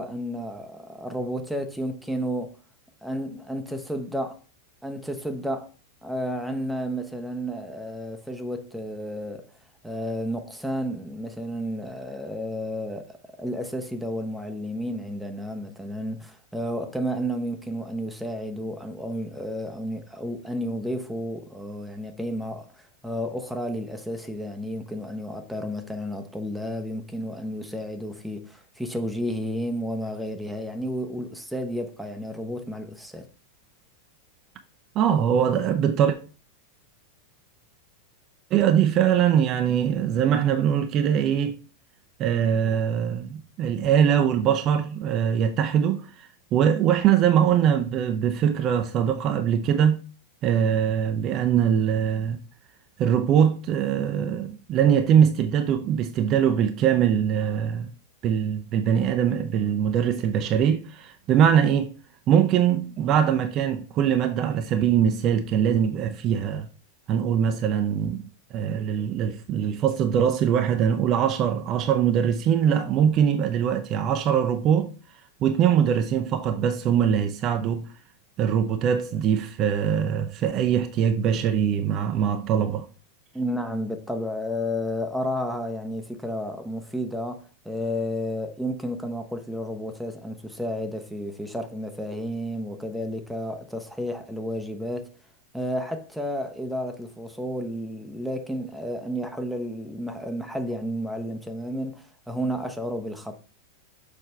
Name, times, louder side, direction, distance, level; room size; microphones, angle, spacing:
voice 1, 0.0-2.6 3.0-4.4 4.8-5.7 6.0-9.5 9.8-33.3 83.3-95.1 95.5-103.4, equal, ahead, 0.9 m, -32 dB
voice 2, 34.9-36.2 38.5-41.6 42.2-50.0 50.4-52.4 53.0-57.9 58.2-61.9 62.3-66.7 67.1-74.9 75.4-77.9 78.4-82.8, right 8 dB, 35° right, 0.6 m, -22 dB
6.6 x 5.3 x 3.3 m
figure-of-eight pair, 90°, 0 cm